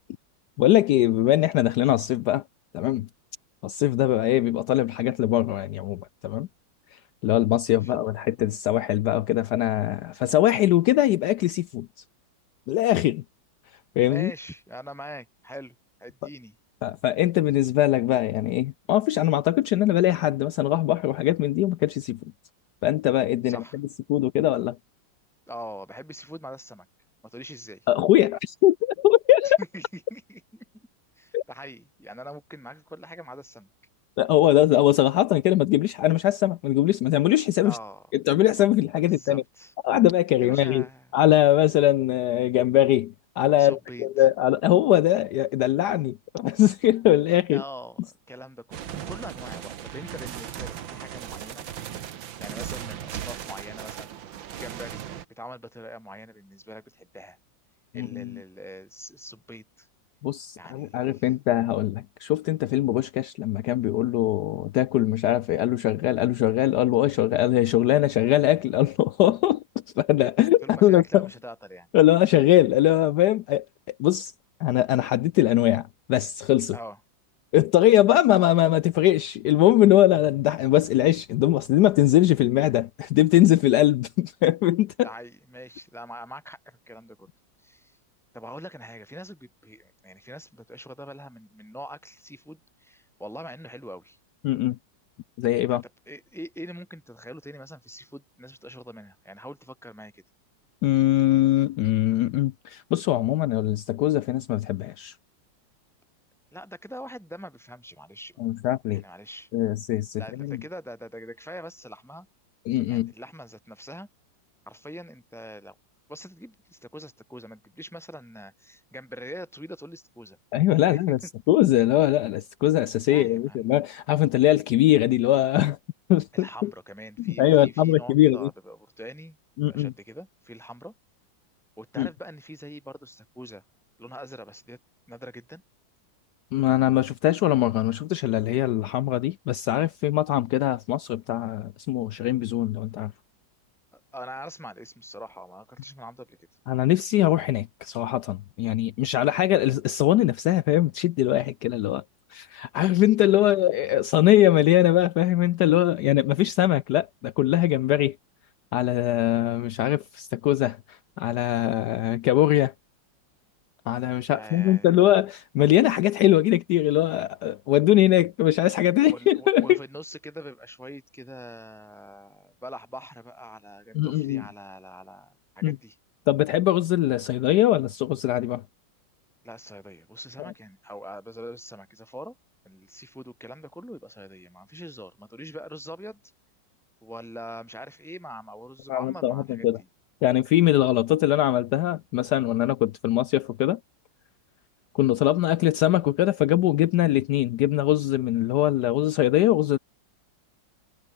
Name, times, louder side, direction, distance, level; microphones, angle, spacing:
voice 1, 0.6-2.4 2.7-3.1 3.6-6.5 6.9-11.9 12.7-13.2 14.0-14.3 16.8-22.3 22.8-24.8 27.9-29.6 31.3-31.4 34.2-37.8 38.1-39.4 39.8-40.8 41.1-47.6 57.9-58.4 60.2-69.6 70.0-71.3 71.9-73.7 74.0-74.3 74.6-76.8 77.5-85.1 94.4-94.8 95.4-95.8 100.8-105.1 108.4-109.0 109.5-110.6 112.7-113.1 120.5-121.2 121.5-125.8 126.1-126.7 127.2-128.5 129.6-129.9 132.0-132.1 136.5-143.1 146.7-152.0 152.3-158.2 158.7-162.7 163.9-169.8 173.9-174.4 175.6-175.8 176.3-178.6 188.9-189.8 190.2-193.8 194.9-199.8, left 14 dB, 75° left, 1.0 m, -21 dB
voice 2, 14.1-15.7 16.0-16.6 23.4-23.8 25.5-26.9 27.2-27.9 29.4-30.4 30.7-30.9 31.2-33.7 37.6-38.0 39.0-39.7 40.4-41.1 43.6-44.3 47.5-51.7 52.4-54.1 54.6-55.0 55.4-57.4 57.9-59.9 60.6-61.3 70.6-71.9 76.7-77.0 85.0-87.3 87.6-88.0 88.3-94.2 95.7-95.8 96.1-100.2 106.5-108.4 108.9-109.5 110.2-112.3 112.9-114.1 114.7-115.7 116.1-120.4 120.9-121.0 123.1-123.6 126.3-129.4 129.7-130.9 131.8-133.6 134.0-134.8 135.1-135.6 143.9-146.4 153.4-153.6 164.3-165.1 169.1-176.0 179.4-182.3 182.6-186.2 187.0-189.9, equal, ahead, 6.3 m, -42 dB
sound 1, 48.7-55.2, right 10 dB, 80° right, 2.0 m, -37 dB
omnidirectional pair, 2.1 m